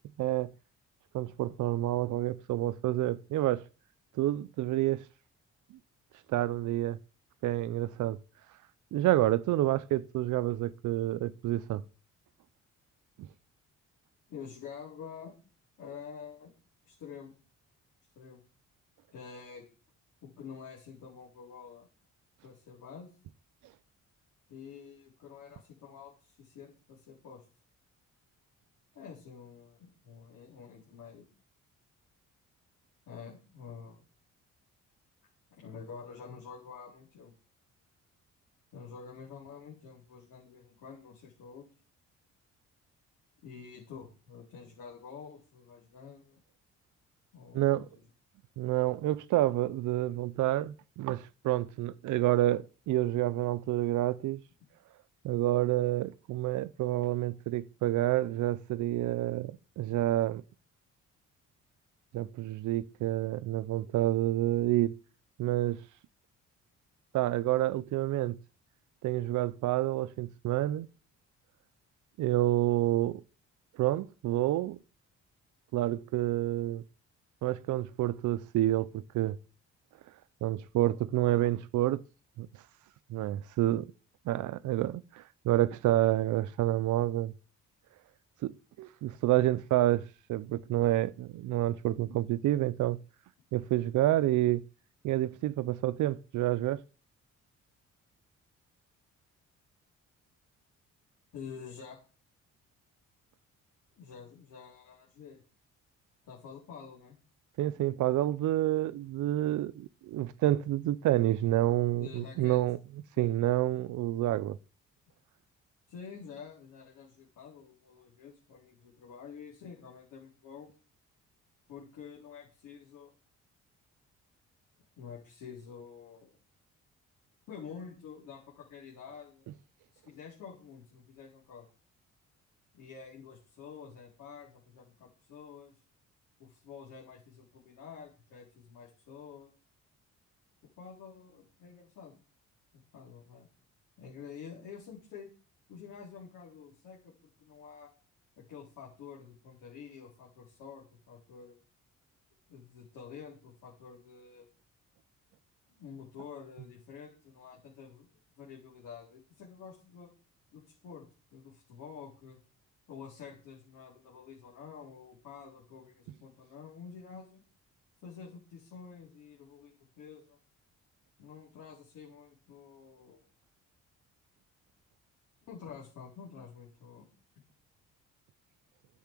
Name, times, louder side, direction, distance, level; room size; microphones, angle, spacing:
voice 1, 0.2-0.5 1.1-3.6 4.2-5.0 6.3-7.0 7.4-8.2 8.9-11.8 13.2-13.3 47.5-47.9 48.6-54.4 55.2-60.4 62.1-64.9 65.4-65.8 67.1-68.4 69.0-70.9 72.2-73.2 73.8-74.8 75.7-76.8 77.4-79.4 80.4-82.0 82.4-82.5 83.1-83.9 84.3-87.3 88.4-93.0 93.5-94.6 95.0-96.8 107.6-112.8 113.2-114.6, right 15 dB, 80° right, 0.6 m, -28 dB
voice 2, 14.3-15.4 15.8-16.5 16.9-17.3 18.2-18.4 19.1-19.6 20.2-21.9 22.4-23.1 24.5-27.5 28.9-31.2 33.1-34.0 35.5-37.3 38.7-41.7 43.4-46.4 47.3-48.0 101.3-102.0 103.9-105.4 106.2-107.2 111.9-112.6 113.2-113.3 115.9-120.7 121.7-123.1 125.0-126.4 127.5-129.5 129.9-131.7 132.7-135.8 136.4-139.5 140.8-142.1 142.7-143.5 144.0-145.3 145.7-147.9 148.4-151.5 152.5-154.5 155.7-158.1 158.4-160.1 160.5-161.1 161.3-162.4 162.9-167.4 168.0-170.4 171.2-173.2 175.5-177.1, left 6 dB, 80° left, 4.2 m, -48 dB
10.5 x 7.1 x 7.5 m
cardioid pair, 90°, 30 cm